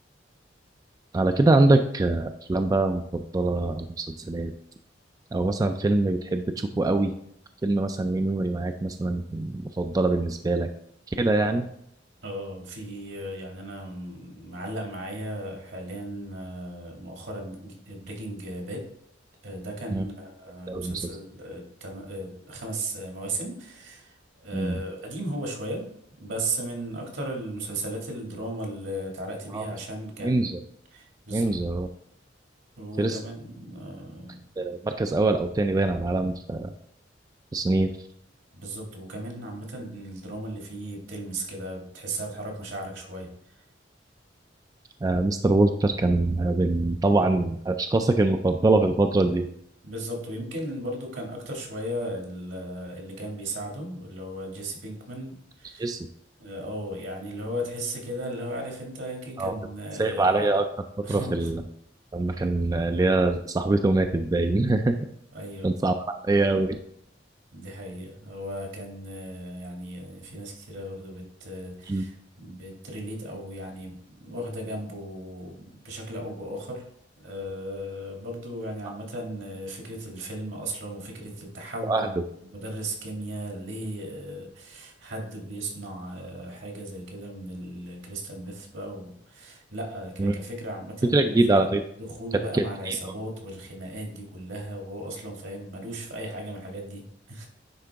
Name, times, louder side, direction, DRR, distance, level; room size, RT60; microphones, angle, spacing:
voice 1, 1.1-4.5 5.3-7.1 7.6-10.7 11.1-11.7 19.9-20.1 20.7-21.0 24.5-24.8 29.5-29.6 30.2-30.5 31.3-31.9 33.0-33.2 34.6-36.7 37.5-37.9 45.0-49.5 55.8-56.0 59.4-59.5 60.0-60.6 61.1-61.6 62.1-65.0 65.6-65.9 66.2-66.8 71.9-72.0 81.8-82.1 90.2-90.4 91.1-91.8 92.5-93.0, right 2 dB, 20° right, 6 dB, 0.3 m, -23 dB
voice 2, 12.2-18.8 19.4-25.9 26.2-30.6 30.9-31.6 32.8-34.4 38.5-43.6 49.8-55.9 56.4-60.5 61.0-61.5 65.3-65.7 67.5-76.9 77.2-82.1 82.5-91.7 92.0-97.5, right 1 dB, 75° right, 0 dB, 1.9 m, -36 dB
9.6 x 3.7 x 3.4 m, 0.72 s
head